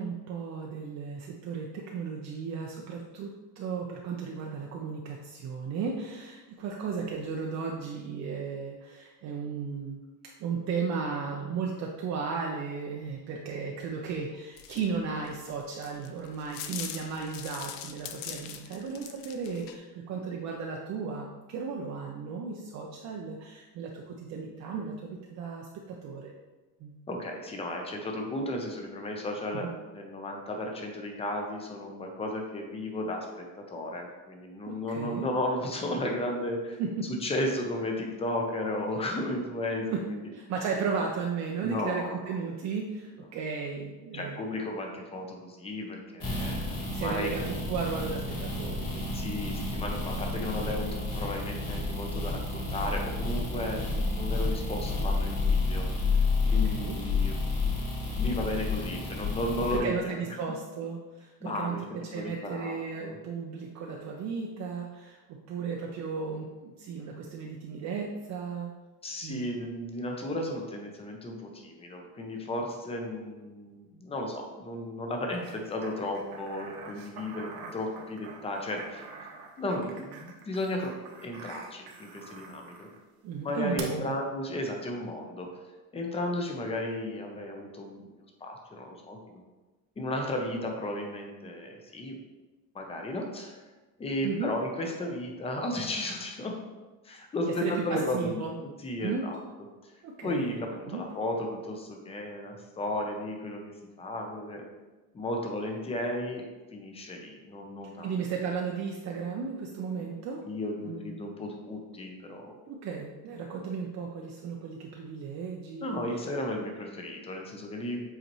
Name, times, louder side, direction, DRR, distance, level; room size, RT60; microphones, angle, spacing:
voice 1, 0.0-26.3 26.8-26.9 29.5-29.7 34.6-35.3 36.8-37.1 39.9-40.0 40.3-44.4 46.9-49.4 56.5-57.0 59.6-68.8 69.2-69.5 83.2-84.1 94.2-94.5 97.4-98.6 99.0-99.3 100.0-100.6 100.8-101.0 108.0-110.4 110.8-111.1 112.7-116.0, right 5 dB, 45° right, 0 dB, 0.6 m, -35 dB
sound 1, 14.6-19.8, left 9 dB, 60° left, 0.6 m, -42 dB
voice 2, 27.1-36.8 37.2-40.2 41.6-42.3 44.1-47.4 49.1-55.9 56.5-57.4 58.2-60.2 61.4-61.8 62.1-63.2 69.0-79.1 79.6-81.0 81.2-82.9 83.4-85.5 85.9-89.2 90.0-92.2 92.7-93.6 94.0-96.6 97.0-99.4 99.8-99.9 100.2-103.7 104.0-104.7 105.1-106.4 106.7-108.1 110.4-112.6 115.8-118.0, left 1 dB, 15° left, 2 dB, 0.7 m, -34 dB
sound 2, 46.2-59.8, left 3 dB, 40° left, 1.8 m, -30 dB
sound 3, 75.3-83.0 83.8-83.9, right 5 dB, 65° right, 1.1 m, -46 dB
7.8 x 4.3 x 3.0 m, 1.2 s
cardioid pair, 170°, 39 cm